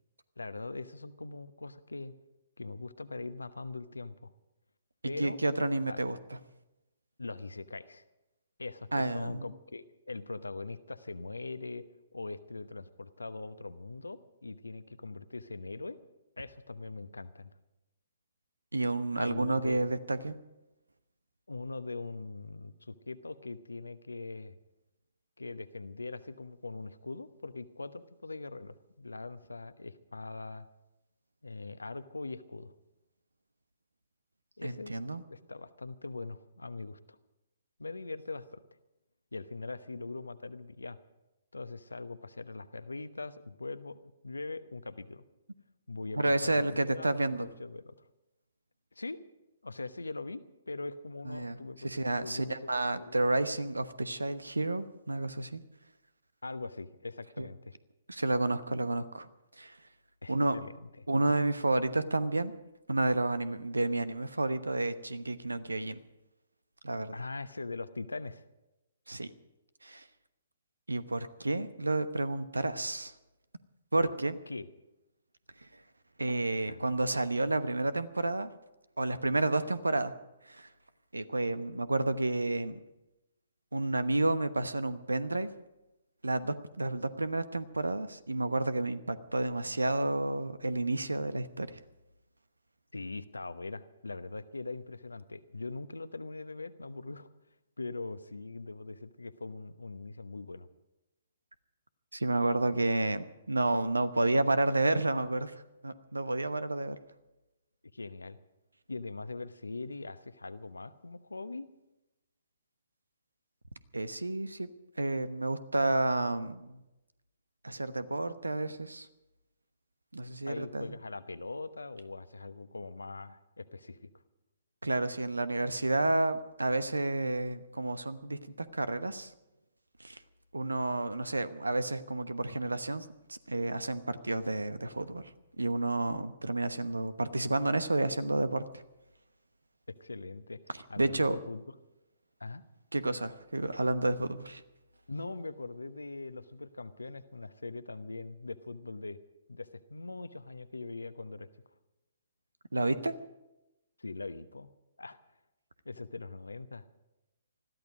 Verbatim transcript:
La verdad, esas son como cosas que, que me gusta para ir matando el tiempo. ¿Y qué, Pero qué otro anime te gusta? los isekais. Esos que Ah, son como que el protagonista se muere o es teletransportado a otro mundo y tiene que convertirse en héroe. Esos también me encantan. ¿y un- Hay alguno que uno, destaque? uno de un sujeto que tiene que, que defender así como con un escudo, porque hay cuatro tipos de guerreros: lanza, espada, eh, arco y escudo. Ese Entiendo. está bastante bueno a mi gusto. Me divierte bastante. Y al final así logro matar el día. Entonces salgo a pasear a las perritas, vuelvo, llueve un capítulo. Voy a Pero ese es pescar el que te estás otro, viendo. noche ver otro. Sí, o sea, ese ya lo vi, pero es como Ah, uno, ya. tuve Sí, sí, ah, se curiosidad, llama The Rising of the Shade Hero, una cosa así. algo así, exactamente. Sí, lo conozco, lo conozco. Uno, Excelente. uno de mis favoritos también, uno de los anime- de mis animes favoritos es Shingeki no Kyojin, la verdad. Ah, ese de los titanes. Sí. ¿Y por qué? Lo preguntarás. ¿Por Porque qué? eh, cuando salió la primera temporada, o las primeras dos temporadas, eh, pues, me acuerdo que un amigo me pasó en un pendrive las dos, las dos primeras temporadas y me acuerdo que me impactó demasiado el inicio de la historia. Sí, estaba buena. La verdad es que era impresionante. Yo nunca lo terminé de ver, me aburrió. Pero sí, debo decirte que fue un, un inicio muy bueno. Sí, me acuerdo que no, no podía parar de verla, me acuerdo. No, no podía parar de verla. Genial. Y además de ver series, ¿haces algo más como hobby? Eh, sí, sí, eh, me gusta hacer deporte a veces. No sé si es lo ¿Ahí juegas a tal. la pelota o haces algo como más específico? Claro, sí, en la universidad a veces, como son distintas carreras, uno, no sé, a veces como que por generación eh, hacen partidos de, de fútbol y uno termina haciendo, participando en eso y haciendo deporte. Excelente. A De mí hecho, el fútbol. Ah, ¿qué cosa? ¿Qué co- Hablando de fútbol. no, me acordé de Los Supercampeones, una serie también de fútbol de, de hace muchos años que yo veía cuando era chico. ¿Lo viste? Sí, la vi, po. Ah, esa es de los noventa.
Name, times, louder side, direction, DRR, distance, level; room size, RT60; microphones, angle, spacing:
voice 1, 0.4-2.1 2.6-4.3 5.0-5.4 5.9-6.0 7.2-8.0 8.6-11.8 12.1-16.0 16.4-17.5 19.1-19.9 21.5-24.6 25.4-30.7 31.4-32.7 34.6-35.0 35.3-37.2 37.8-38.6 39.3-41.0 41.5-45.2 45.9-47.1 47.3-47.9 48.9-49.2 49.6-53.4 56.4-57.8 60.2-61.1 67.1-68.4 74.0-74.1 74.5-74.7 76.7-76.9 92.9-97.3 97.8-100.7 107.9-108.4 108.9-111.7 120.5-124.1 139.9-140.6 140.9-141.6 142.4-142.6 145.1-149.2 149.5-151.5 154.0-154.7 155.0-155.2 155.8-156.8, left 3 dB, 80° left, 12 dB, 0.9 m, -41 dB
voice 2, 5.2-6.2 8.9-9.4 18.7-20.4 34.6-35.2 46.2-47.5 51.3-51.6 51.8-55.6 57.4-57.5 58.1-59.3 59.6-59.8 60.3-60.6 61.1-62.5 62.9-66.0 66.8-67.2 69.1-69.3 69.8-70.0 70.9-73.1 73.9-74.4 76.2-78.5 79.0-80.1 80.5-80.7 81.1-82.8 83.7-85.5 86.2-91.8 102.1-105.5 105.8-107.0 113.9-114.7 115.0-116.8 117.6-119.1 120.1-120.9 124.8-129.3 130.0-130.2 130.5-135.3 135.6-138.8 141.0-141.4 142.9-144.6 152.7-153.1, right 2 dB, 85° right, 14 dB, 1.0 m, -30 dB
20.5 x 13.5 x 5.1 m, 0.97 s
figure-of-eight pair, 125°, 0 cm